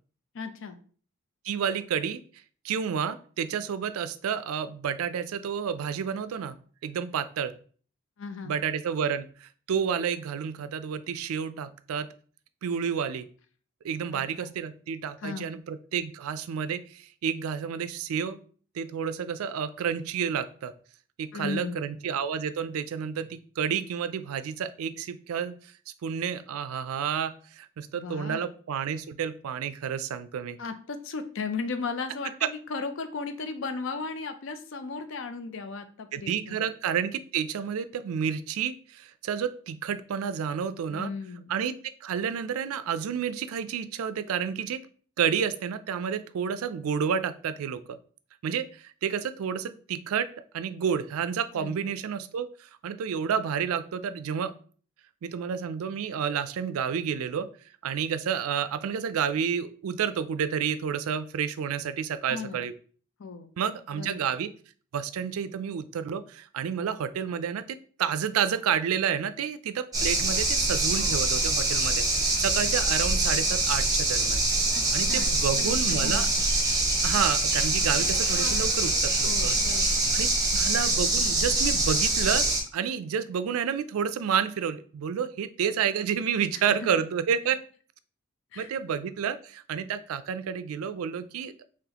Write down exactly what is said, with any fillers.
अच्छा. ती वाली कढी किंवा त्याच्यासोबत असतं अ, बटाट्याचा तो भाजी बनवतो ना, एकदम पातळ. हां, हां. बटाट्याचं वरण, तो वाला एक घालून खातात. वरती शेव टाकतात, पिवळीवाली. एकदम बारीक अच्छा. असते ना, ती टाकायची हां. आणि प्रत्येक घासमध्ये एक घासामध्ये सेव, ते थोडंसं कसं अ, क्रंची लागतं. एक खाल्लं हं. क्रंची आवाज येतो आणि त्याच्यानंतर ती कढी किंवा ती भाजीचा एक सिप घ्या स्पूनने आहाहा! नुसतं वाह! तोंडाला पाणी सुटेल पाणी खरंच सांगतो मी. आत्ताच सुट्ट्या आहे. म्हणजे मला असं वाटतं, की खरोखर कोणीतरी बनवावं आणि आपल्या समोर ते आणून द्यावं अगदी आत्तापर्यंत. खरं, कारण की त्याच्यामध्ये त्या मिरचीचा जो तिखटपणा जाणवतो ना हं. आणि ते खाल्ल्यानंतर आहे ना अजून मिरची खायची इच्छा होते, कारण की जे कढी असते ना त्यामध्ये थोडासा गोडवा टाकतात हे लोक. म्हणजे ते कसं थोडंसं तिखट आणि गोड ह्यांचा अच्छा. कॉम्बिनेशन असतो आणि तो एवढा भारी लागतो. तर जेव्हा मी तुम्हाला सांगतो, मी लास्ट टाइम गावी गेलेलो आणि कसं अ, आपण कसं गावी उतरतो कुठेतरी थोडंसं फ्रेश होण्यासाठी सकाळ हो, सकाळी. हो. मग आमच्या बरोबर. गावी बस स्टँडच्या इथं मी उतरलो आणि मला हॉटेलमध्ये आहे ना, ते ताजं-ताजं काढलेलं आहे ना, ते तिथं प्लेटमध्ये ते सजवून ठेवत होते हॉटेलमध्ये. सकाळच्या अराउंड साडे सात-8च्या दरम्यान आणि ते अच्छा. बघून फ्रेश मला, बनवतात. हां, कारण की गावी कसं थोडेसे लवकर उठतात हो, लोकं बरोबर. आणि मला बघून जस्ट मी बघितलं आणि जस्ट बघून आहे ना, मी थोडंसं मान फिरवले. बोललो, "हे तेच आहे का जे मी विचार करतोय?" मग ते बघितलं आणि त्या काकांकडे गेलो, बोललो की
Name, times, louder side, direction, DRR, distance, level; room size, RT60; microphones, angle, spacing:
voice 1, 0.3-0.8 8.2-8.5 14.1-14.5 15.2-15.5 21.3-22.0 27.9-28.4 30.6-36.7 40.9-41.5 51.5-51.8 62.3-62.7 63.2-63.5 63.9-64.3 74.7-74.8 75.1-76.4 79.2-80.0 86.5-86.9 88.5-88.7, left 4 dB, 60° left, 9 dB, 0.5 m, -36 dB
voice 2, 1.4-2.2 2.6-6.6 6.8-7.5 8.4-12.1 12.6-13.3 13.8-18.4 18.7-20.7 21.2-25.6 26.0-30.6 36.1-41.1 41.5-41.8 42.0-44.8 45.2-48.0 48.4-54.5 55.2-57.5 57.8-62.7 63.6-64.5 64.9-67.6 68.0-74.4 74.9-76.3 77.0-79.5 80.1-82.5 82.7-87.6 88.6-91.5, right 7 dB, 80° right, 12 dB, 0.3 m, -30 dB
Dusk Atmos with Cicadas, 69.9-82.6, right 2 dB, 15° right, 0.7 m, -25 dB
3.9 x 3.0 x 2.8 m, 0.43 s
head